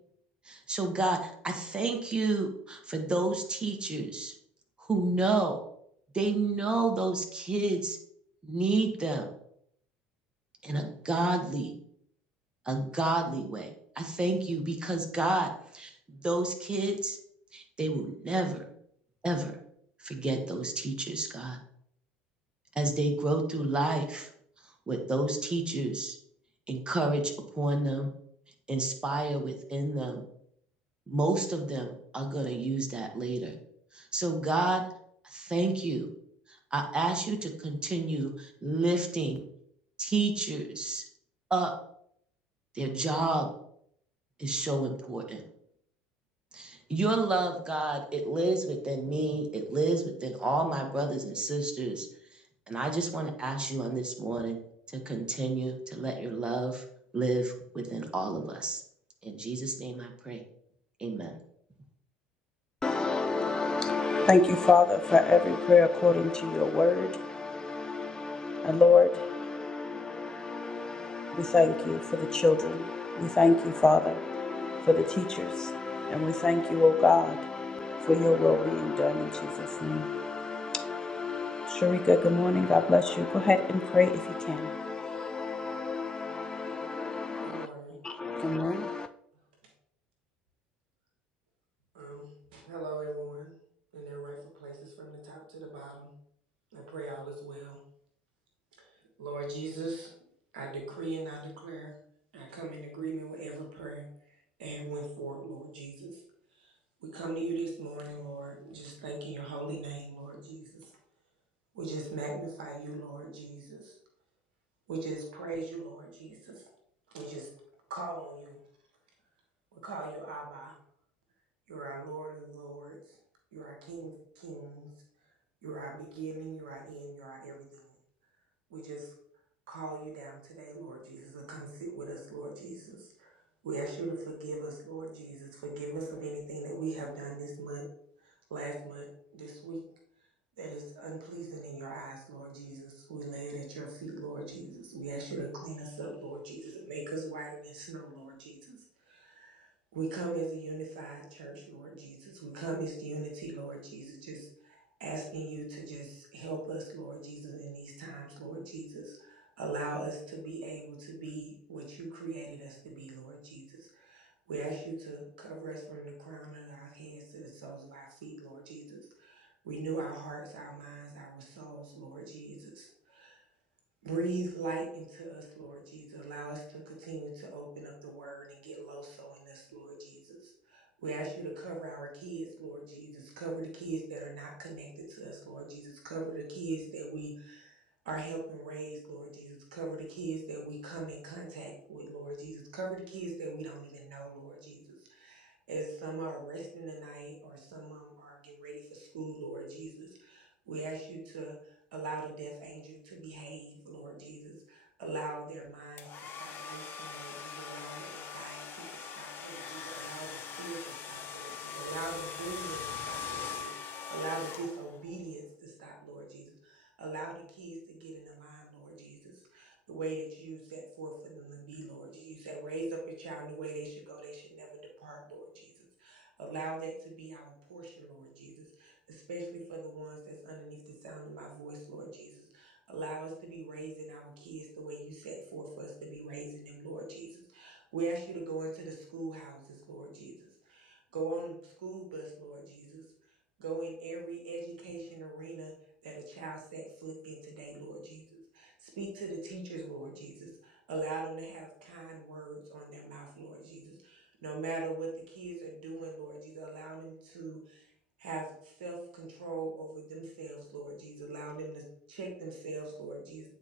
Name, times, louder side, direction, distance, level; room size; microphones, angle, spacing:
voice 1, 0.4-4.3 4.8-5.6 6.1-8.0 8.4-9.3 10.6-11.7 12.6-13.7 13.9-17.2 17.5-18.6 19.2-19.6 20.0-21.6 22.7-24.3 24.9-26.2 26.7-28.1 28.7-30.2 31.1-33.5 33.9-34.8 35.2-36.1 36.7-39.4 40.0-41.0 41.5-41.7 42.7-43.5 44.4-45.4 46.5-52.1 52.7-54.6 54.9-56.8 57.1-58.8 59.2-60.4 61.0-61.3, right 2 dB, 20° right, 1.5 m, -30 dB
voice 2, 62.8-87.7 88.0-89.1, left 3 dB, 15° left, 0.5 m, -26 dB
voice 3, 87.4-88.0 91.9-93.6 93.9-96.1 96.7-97.8 98.7-100.1 100.5-102.0 102.3-106.2 106.5-106.7 107.0-110.9 111.7-114.0 114.9-116.6 117.1-117.5 117.9-118.6 119.7-120.7 121.7-123.2 123.5-124.9 125.6-128.0 128.7-129.1 129.7-137.9 138.2-139.8 140.6-173.5 174.0-243.1 243.6-245.7 246.0-248.2 248.5-257.9 258.2-263.5, right 3 dB, 70° right, 1.2 m, -41 dB
sound 1, 206.0-215.1, left 6 dB, 45° left, 0.9 m, -41 dB
8.7 x 4.2 x 3.0 m
figure-of-eight pair, 65°, 5 cm